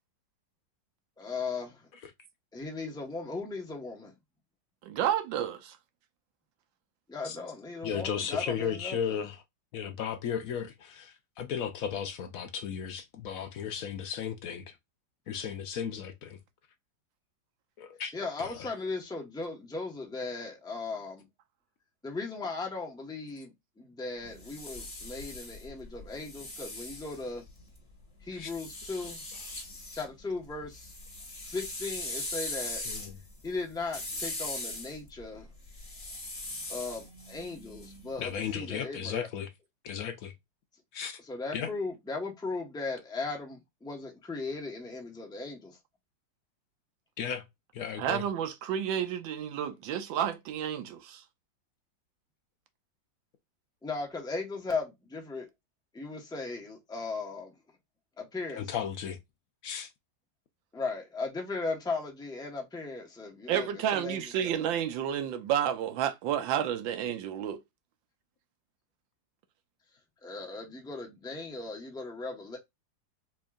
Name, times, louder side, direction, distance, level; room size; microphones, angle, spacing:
voice 1, 1.2-1.9 2.5-4.1 7.1-9.2 18.1-21.3 22.0-27.4 28.2-29.2 29.9-30.9 31.4-32.9 33.4-35.5 36.7-39.3 41.3-45.8 53.8-55.5 55.9-57.5 58.2-58.7 60.7-64.2 70.2-72.6, left 3 dB, 5° left, 0.5 m, -37 dB
voice 2, 4.8-5.8 48.0-51.2 63.5-67.6, right 9 dB, 85° right, 1.4 m, -30 dB
voice 3, 7.8-9.4 9.7-14.7 15.3-16.4 17.8-18.1 18.4-18.7 28.3-28.5 29.5-29.6 32.9-33.2 38.2-39.5 39.8-40.3 40.9-41.2 41.5-41.7 47.2-47.4 47.7-48.2 58.5-59.2 59.6-59.9, left 8 dB, 70° left, 0.8 m, -35 dB
sound 1, 24.2-27.8 28.4-30.1 30.4-38.3, left 1 dB, 20° left, 1.6 m, -40 dB
4.4 x 3.0 x 2.3 m
omnidirectional pair, 2.0 m